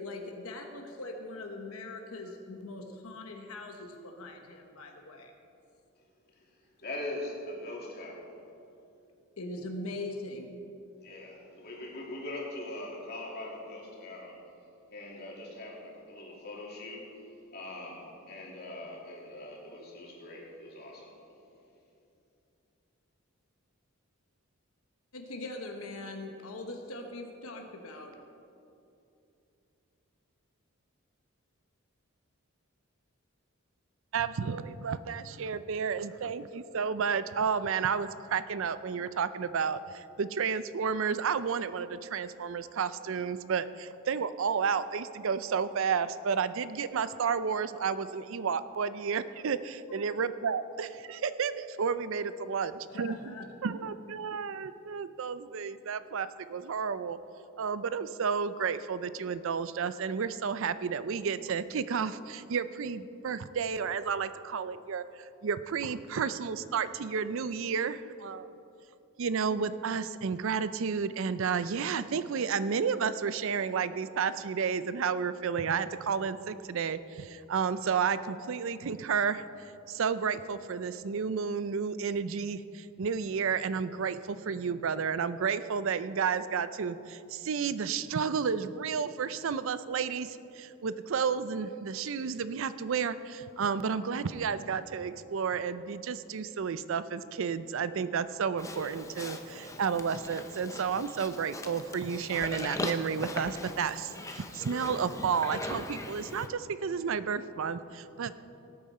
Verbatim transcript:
Like, that looks like one of America's most haunted houses behind him, by the way. That is a ghost town. It is amazing. Yeah, we, we, we went up to uh, Colorado Ghost Town and uh, just had a, a little photo shoot, um, and, uh, and uh, it was it was great. It was awesome. Get together, man. All the stuff you've talked about. Absolutely love that share, Bear, and thank you so much. Oh man, I was cracking up when you were talking about the Transformers. I wanted one of the Transformers costumes, but they were all out. They used to go so fast, but I did get my Star Wars. I was an Ewok one year, and it ripped up before we made it to lunch. Those things, that plastic was horrible. Um, but I'm so grateful that you indulged us, and we're so happy that we get to kick off your pre-birthday, or as I like to call it, your your pre-personal start to your new year, um, you know, with us in gratitude. And uh, yeah, I think we, uh, many of us were sharing like these past few days and how we were feeling. I had to call in sick today. Um, so I completely concur. So grateful for this new moon, new energy, new year, and I'm grateful for you, brother. And I'm grateful that you guys got to see the struggle is real for some of us ladies with the clothes and the shoes that we have to wear. Um, but I'm glad you guys got to explore and be, just do silly stuff as kids. I think that's so important to adolescents. And so I'm so grateful for you sharing in that memory with us. But that smell of fall, I tell people it's not just because it's my birth month, but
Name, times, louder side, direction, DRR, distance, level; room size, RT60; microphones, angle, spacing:
voice 1, 0.0-5.3 9.4-10.6 25.1-28.1 49.9-50.2 52.9-53.4, left 2 dB, 80° left, 3 dB, 1.2 m, -41 dB
voice 2, 6.3-8.3 11.0-14.4 14.9-21.2, left 1 dB, 50° left, -3 dB, 2.8 m, -42 dB
voice 3, 34.1-57.2 57.6-68.5 69.2-108.3, right 6 dB, 65° right, 14 dB, 0.4 m, -32 dB
Livestock farm animals working animals, 98.6-106.5, left 2 dB, 15° left, 0.6 m, -40 dB
18.5 x 8.7 x 4.2 m, 2.7 s
head